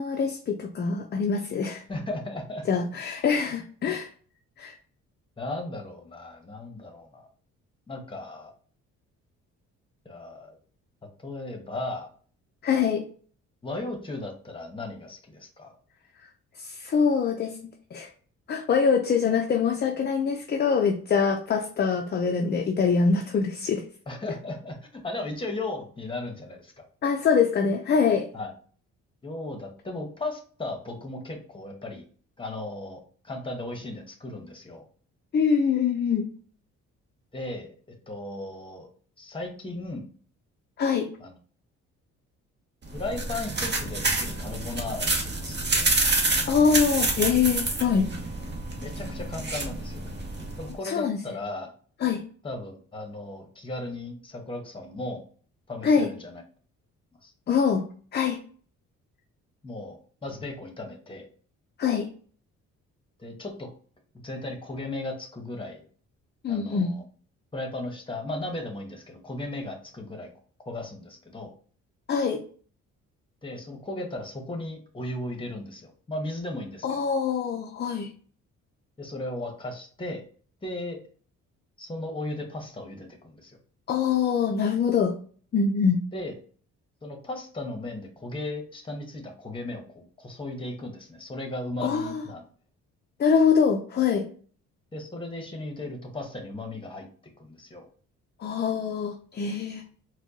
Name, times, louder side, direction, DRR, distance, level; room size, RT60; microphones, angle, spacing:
voice 1, 0.0-1.8 2.7-4.1 4.6-4.8 12.6-13.0 16.6-17.6 17.9-18.1 18.5-23.8 27.0-28.3 35.3-36.3 40.8-41.1 46.5-48.1 50.8-51.2 52.0-52.2 55.8-56.1 57.5-57.8 58.1-58.4 61.8-62.1 66.4-66.9 72.1-72.4 76.8-78.1 83.9-85.2 85.5-86.0 91.8-92.2 93.2-94.3 98.4-99.8, left 6 dB, 35° left, 3 dB, 0.5 m, -24 dB
voice 2, 1.9-2.6 5.4-7.3 7.9-8.5 10.0-10.6 11.2-12.1 13.6-15.7 24.1-24.8 25.0-26.9 28.3-28.5 29.2-32.0 32.4-34.8 37.3-37.7 38.1-38.9 39.2-40.1 41.2-41.3 42.9-45.9 48.8-50.1 50.6-51.7 52.4-55.2 55.7-56.4 57.2-57.3 59.6-61.3 63.2-63.7 64.2-65.8 66.5-67.0 67.5-70.3 70.7-71.5 73.4-77.1 79.0-80.2 80.6-81.0 81.8-83.6 86.1-86.3 87.0-92.5 94.9-97.0 97.4-97.9, left 2 dB, 15° left, 3 dB, 1.0 m, -36 dB
sound 1, 42.8-50.7, right 2 dB, 35° right, 1.0 m, -28 dB
4.3 x 2.2 x 2.7 m, 0.44 s
cardioid pair, 90°, 30 cm